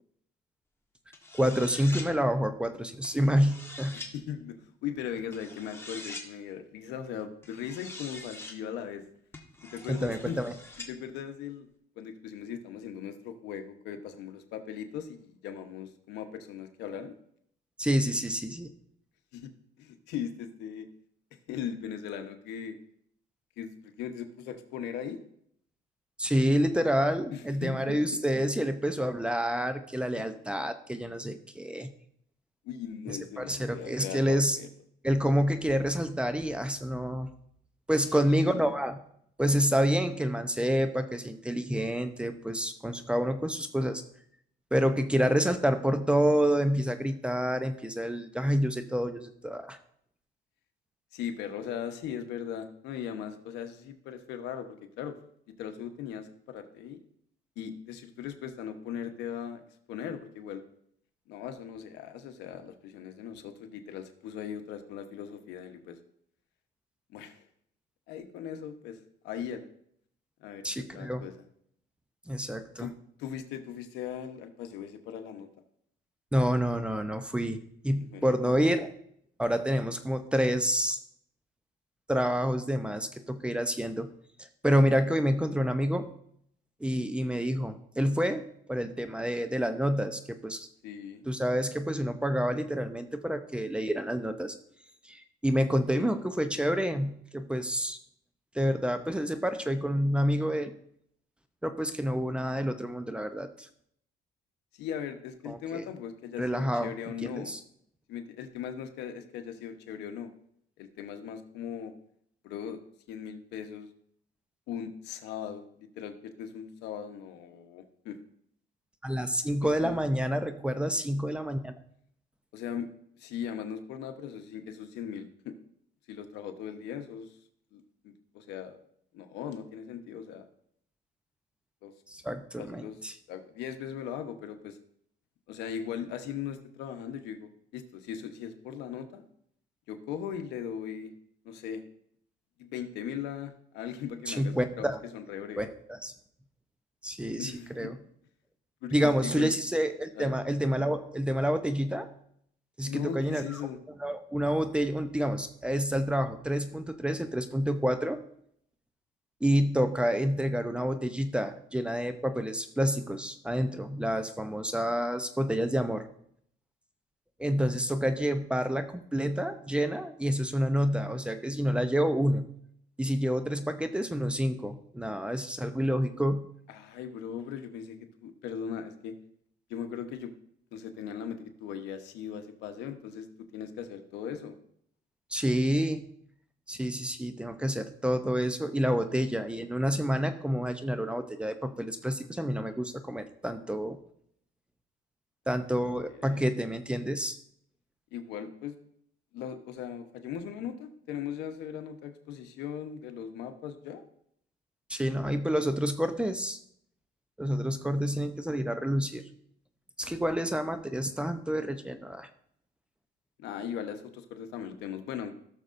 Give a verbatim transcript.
cuatro punto cinco y me la bajo a cuatro si no estoy mal. Uy, pero venga, ¿sabes qué me acordé? Que me dio risa, o sea, risa y como fastidio a la vez. ¿Sí te acuerdas? Cuéntame, cuéntame. ¿Sí te acuerdas del, cuando expusimos y estamos haciendo nuestro juego, que pasamos los papelitos y llamamos como a personas que hablan? Sí, sí, sí, sí, sí. ¿Sí viste este, el venezolano que, que prácticamente se puso a exponer ahí? Sí, literal, el tema era de ustedes y él empezó a hablar, que la lealtad, que yo no sé qué. Uy, no, Ese ese man parcero, era es que él real es, aburrido. él como que quiere resaltar y ah, eso no, pues conmigo no va. Pues está bien que el man sepa, que sea inteligente, pues con su- cada uno con sus cosas, pero que quiera resaltar por todo, empieza a gritar, empieza el, ay, yo sé todo, yo sé todo. Ah, Sí, pero, o sea, sí, es verdad. No, y además, o sea, eso sí parece raro, porque claro, literal solo tenías que pararte ahí y decir tu respuesta, no ponerte a exponer, porque igual, no, eso no se hace, o sea, las prisiones de nosotros, literal se puso ahí otra vez con la filosofía de él y pues, bueno, ahí con eso, pues, ahí él, a ver qué sí, otra creo, cosa. ¿Tú, exacto. tú fuiste, tú fuiste al, al paseo ese para la nota? No, no, no, no fui. Y Bueno, por no ir, ahora tenemos como tres trabajos de más que toca ir haciendo. Pero mira que hoy me encontré un amigo y, y me dijo, él fue por el tema de, de las notas, que pues sí, tú sabes que pues uno pagaba literalmente para que le dieran las notas. Y me contó y me dijo que fue chévere, que pues de verdad pues él se parchó ahí con un amigo de él, pero pues que no hubo nada del otro mundo, la verdad. sí, a ver, es que el Como tema tampoco es que que haya sido chévere relajado, o no. ¿entiendes? ¿Sí me enti- El tema no es que, es que haya sido chévere o no. El tema es más como, bro, cien mil pesos un sábado. Literal, pierdes un sábado, no. A las cinco de la Eso, mañana, ¿recuerdas? Cinco de la mañana. o sea, sí, además no es por nada, pero esos, cien- esos cien mil, si los trabajo todo el día, esos, o sea, no, no tiene sentido. O sea, los, casi los Exactamente. diez veces me lo hago, pero pues, o sea, igual así no esté trabajando, yo digo, listo, si, eso, si es por la nota, yo cojo y le doy, no sé, veinte mil a, a alguien para que me haga esos trabajos que cincuenta son re breves. cincuenta sí. Sí, sí, creo. Porque es que Digamos, tú ya igual, hiciste el tema, dale, el tema de la, bo- el tema de la botellita. Es que toca no, ¿qué es llenar eso? como una, una botella, un- digamos, ahí está el trabajo tres punto tres, el tres punto cuatro y toca entregar una botellita llena de papeles plásticos adentro, las famosas botellas de amor. Entonces toca llevarla completa, llena, y eso es una nota. O sea que si no la llevo, uno. Y si llevo tres paquetes, uno cinco. No, eso es algo ilógico. Ay, bro, pero yo pensé que tú, perdona, es que yo me acuerdo que yo, no sé, tenía en la mente que tú habías ido a ese paseo, entonces tú tienes que hacer todo eso. Sí, sí, sí, sí, tengo que hacer todo eso y la botella. Y en una semana, ¿cómo voy a llenar una botella de papeles plásticos? A mí no me gusta comer tanto, tanto paquete, ¿me entiendes? Igual, pues, la- o sea, hallemos una nota, tenemos ya severa nota de exposición de los mapas ya. Sí, ¿no? Y pues los otros cortes, los otros cortes tienen que salir a relucir. Es que igual esa materia es tanto de relleno. Ah. Ah, y vale, esos otros cortes también los tenemos. Bueno,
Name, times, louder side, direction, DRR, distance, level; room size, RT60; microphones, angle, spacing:
sound 1, 1.1-2.1 3.0-4.1 5.3-6.3 7.4-8.6 9.3-10.9, left 3 dB, 15° left, 1.3 m, -44 dB
voice 1, 1.3-3.9 9.9-10.5 17.8-18.7 26.2-31.9 33.1-34.6 35.0-37.3 37.9-39.0 39.4-44.0 44.7-49.8 70.6-71.2 72.3-72.9 76.3-77.6 77.8-78.9 79.4-81.0 82.1-84.1 84.6-86.1 86.8-88.4 88.7-90.7 91.3-94.5 95.1-98.0 98.5-100.7 101.6-103.5 105.5-105.8 106.4-107.6 119.0-121.7 132.1-133.1 144.3-145.0 145.6-146.1 147.0-148.0 148.9-152.1 152.8-153.4 154.0-158.2 159.4-166.0 167.4-172.4 173.0-176.4 185.3-186.0 186.7-194.0 195.5-197.4 204.9-206.6 207.4-209.3 210.0-212.3, equal, 5° right, 9 dB, 0.7 m, -28 dB
voice 2, 3.9-4.6 4.8-9.0 9.7-10.4 10.9-11.7 12.0-17.1 19.3-19.5 19.8-20.9 21.5-22.8 23.6-25.2 27.3-28.2 30.2-30.3 32.6-34.7 38.2-38.7 51.1-55.2 55.6-57.0 57.6-59.6 59.9-60.6 61.3-66.0 67.1-67.5 68.1-69.0 69.2-69.6 70.4-71.4 72.8-72.9 73.2-75.5 78.0-78.6 90.8-91.2 96.0-96.1 104.7-107.5 108.1-110.3 110.8-111.9 112.4-112.8 113.1-113.9 114.7-118.2 119.6-120.0 122.5-122.9 123.2-125.5 126.1-127.4 127.7-128.8 129.1-130.4 131.8-131.9 132.6-133.0 133.3-134.8 135.5-139.2 139.9-141.1 141.4-141.8 142.6-145.7 147.4-147.9 148.8-149.5 150.1-150.3 152.9-153.8 176.7-179.2 179.7-180.3 180.7-183.3 183.5-184.6 196.0-196.5 198.1-198.8 199.3-204.0 213.4-215.3, left 8 dB, 85° left, 7 dB, 1.0 m, -39 dB
16.5 x 6.5 x 2.6 m, 0.69 s
cardioid pair, 110°, 17 cm